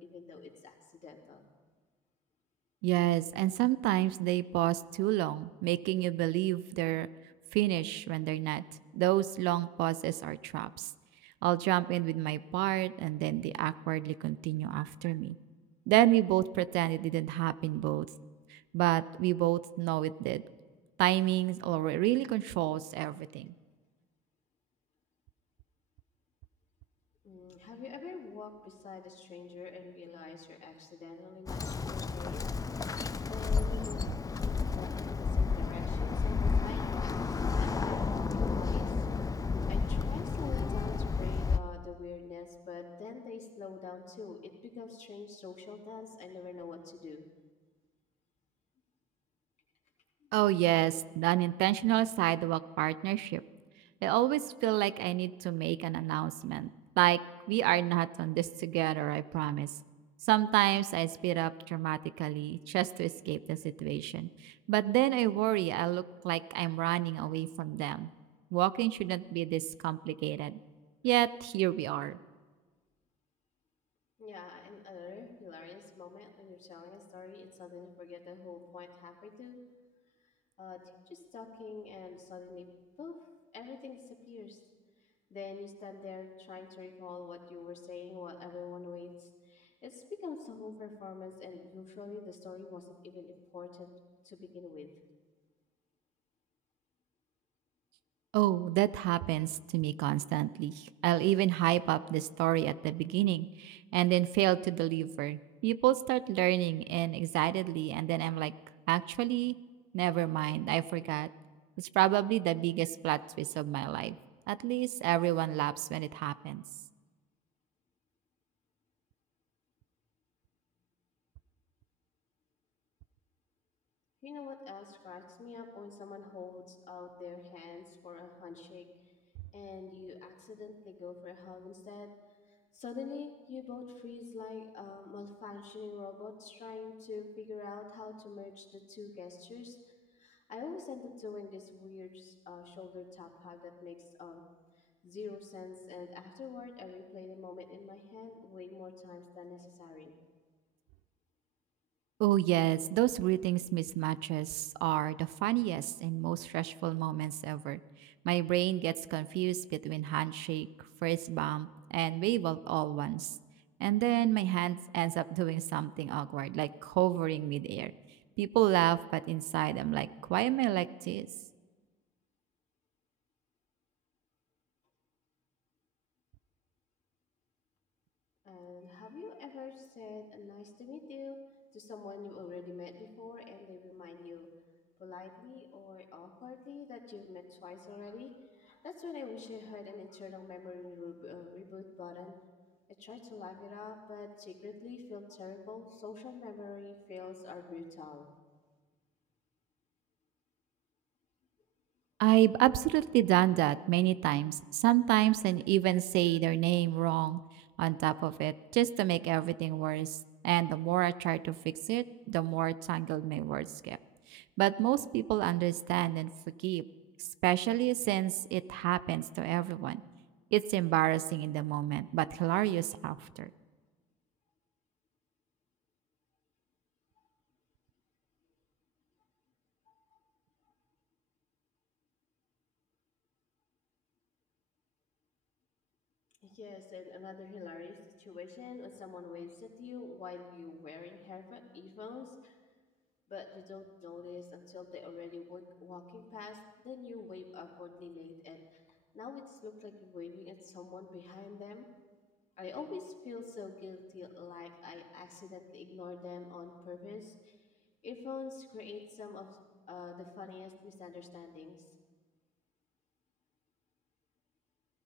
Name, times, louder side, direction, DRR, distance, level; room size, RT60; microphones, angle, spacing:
voice 1, 0.0-1.4 27.2-33.0 33.3-34.0 34.3-39.1 39.4-47.2 50.2-50.3 74.2-79.6 80.2-80.3 80.6-82.6 83.0-83.2 83.5-84.6 85.0-93.9 94.2-94.9 124.2-129.1 129.5-144.4 144.7-150.1 178.4-181.4 181.7-184.5 185.0-192.3 193.0-198.3 229.9-230.2 236.4-242.6 243.3-251.9 252.6-257.6 258.0-259.6 259.9-261.9, left 5 dB, 40° left, 0 dB, 3.3 m, -46 dB
voice 2, 2.8-7.1 7.5-8.6 8.9-10.9 11.2-15.4 15.9-18.1 18.5-20.4 21.0-23.5 50.3-53.4 54.0-56.7 57.0-57.2 57.5-59.7 60.3-68.1 68.5-70.6 71.0-72.2 98.3-108.5 108.9-109.5 109.9-111.3 111.8-114.2 114.5-116.6 152.2-160.7 161.0-161.7 161.9-163.3 163.8-167.9 168.4-171.3 202.2-207.4 207.8-210.2 210.4-214.0 214.3-216.3 216.6-216.8 217.4-220.0 220.5-223.5, right 16 dB, 70° right, 18 dB, 0.5 m, -29 dB
Bird, 31.5-41.6, left 5 dB, 20° left, 0.5 m, -31 dB
18.0 x 14.5 x 5.5 m, 1.4 s
hypercardioid pair, 70°, 18 cm